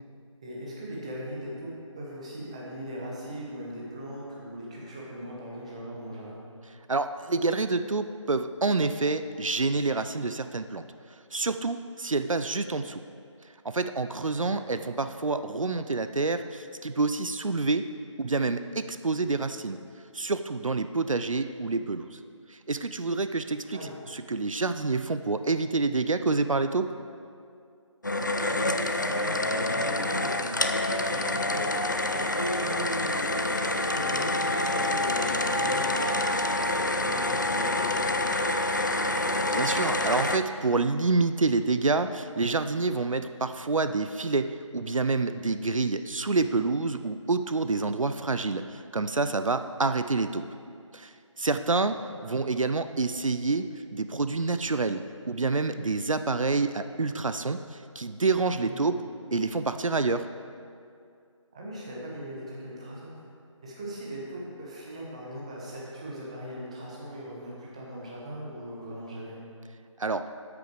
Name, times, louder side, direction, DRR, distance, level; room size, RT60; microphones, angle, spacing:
voice 1, 0.4-6.4 14.4-14.7 21.7-21.8 23.7-23.9 28.4-33.3 33.6-36.3 36.6-38.4 38.9-39.1 58.6-58.9 61.5-63.1 63.6-69.4, equal, 10° right, -5 dB, 0.9 m, -39 dB
voice 2, 6.9-10.8 11.3-13.0 13.6-17.8 18.2-19.8 20.1-22.2 22.5-26.9 39.0-39.1 39.4-50.4 50.9-51.1 51.4-52.0 52.2-59.0 59.3-60.3 70.0-70.3, right 3 dB, 75° right, 10 dB, 0.5 m, -28 dB
sound 1, 28.0-40.4, left 2 dB, 35° left, 0.4 m, -27 dB
10.0 x 8.4 x 4.8 m, 2.4 s
figure-of-eight pair, 160°, 17 cm